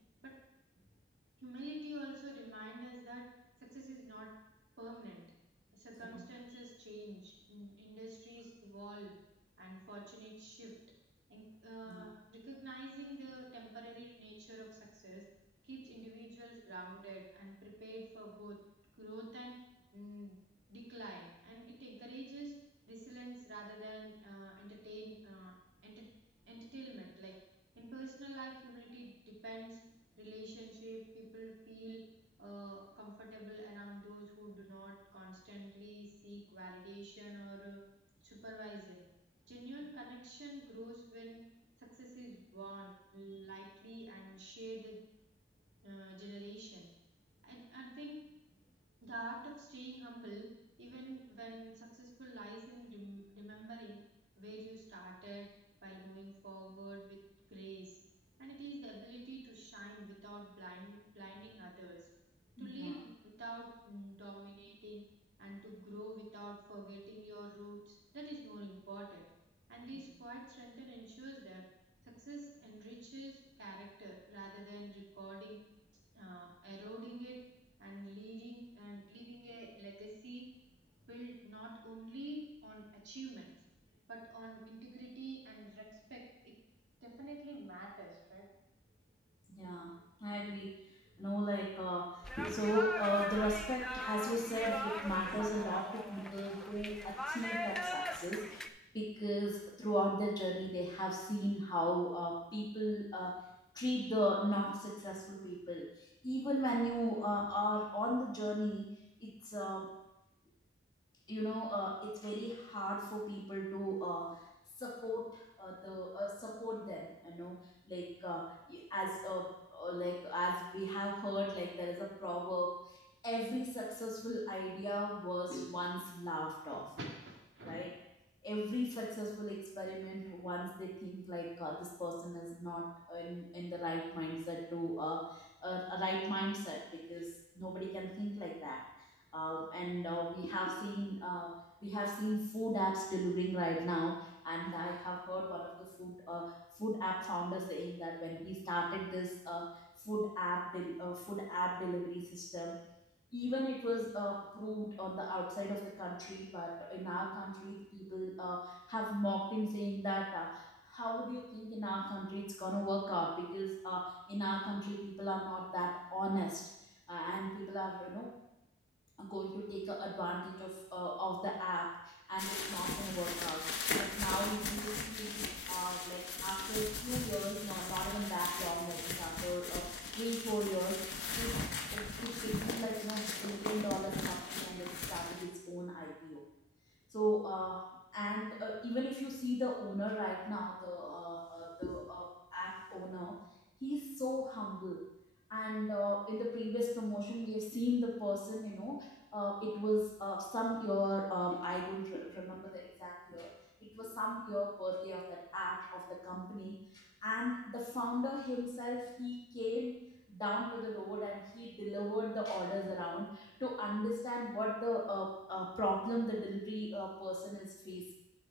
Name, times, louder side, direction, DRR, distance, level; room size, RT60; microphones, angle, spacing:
voice 1, 1.4-3.2 3.6-4.3 4.8-5.2 5.7-9.2 9.6-10.8 11.3-15.3 15.6-18.6 19.0-19.6 19.9-20.4 20.7-22.5 22.9-25.6 25.8-26.1 26.5-27.4 27.8-29.8 30.2-32.0 32.4-37.8 38.2-39.0 39.5-41.4 41.8-45.0 45.8-46.9 47.4-48.2 49.0-50.5 50.8-54.0 54.4-55.5 55.8-57.2 57.5-57.9 58.4-62.1 62.6-65.0 65.4-69.2 69.7-71.6 72.0-75.6 76.1-77.4 77.8-80.5 81.1-83.5 84.1-86.5 87.0-88.5 126.7-127.8, right 1 dB, 85° right, -3 dB, 2.4 m, -49 dB
voice 2, 62.6-62.9 89.5-89.9 90.2-90.7 91.2-98.7 98.9-103.4 103.7-108.9 109.2-109.9 111.3-114.4 114.8-117.6 117.8-126.9 127.6-127.9 128.4-137.3 137.5-138.9 139.3-149.7 150.0-152.7 153.3-166.7 167.1-168.3 169.2-175.4 175.7-181.6 181.9-186.5 187.1-187.9 188.1-193.4 193.8-195.0 195.5-203.5 203.8-209.9 210.3-218.1, equal, 25° left, -2 dB, 1.7 m, -38 dB
sound 1, 92.2-98.7, left 1 dB, 5° left, 0.4 m, -41 dB
sound 2, 172.4-185.4, left 4 dB, 75° left, 1.0 m, -40 dB
11.0 x 5.3 x 4.8 m, 0.89 s
head